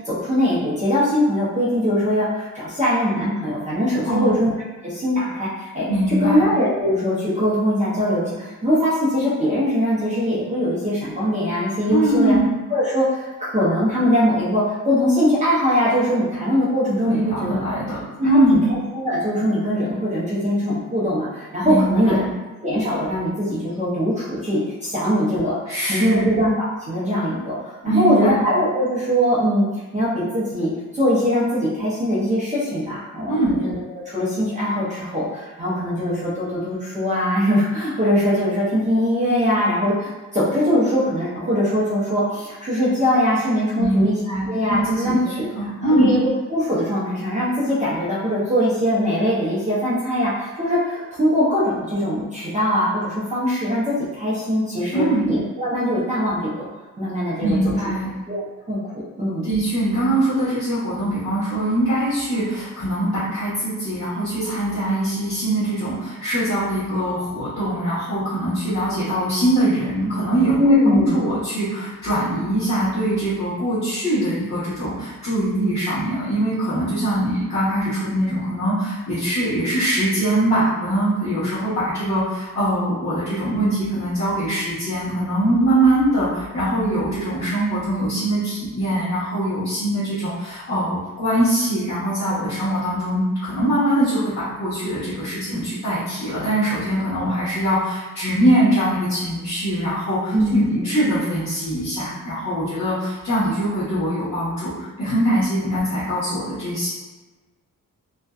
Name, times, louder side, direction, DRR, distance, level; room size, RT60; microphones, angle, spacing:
voice 1, 0.1-4.5 4.8-5.9 6.2-12.4 12.7-17.8 18.2-22.2 22.6-25.6 25.8-26.5 26.9-29.7 29.9-44.2 44.5-45.5 45.9-56.7 57.0-57.7 58.3-58.4 58.7-58.9 59.2-59.5 70.6-71.2 100.3-100.9, equal, 20° right, -9 dB, 0.5 m, -21 dB
voice 2, 5.9-6.4 11.9-12.4 17.0-18.7 21.6-22.3 25.7-26.3 27.8-28.4 33.3-33.6 43.8-45.1 45.5-46.1 54.9-55.3 57.4-58.1 59.4-106.9, right 1 dB, 35° left, -16 dB, 0.9 m, -22 dB
2.5 x 2.1 x 2.2 m, 1.2 s
wide cardioid pair, 180°, 33 cm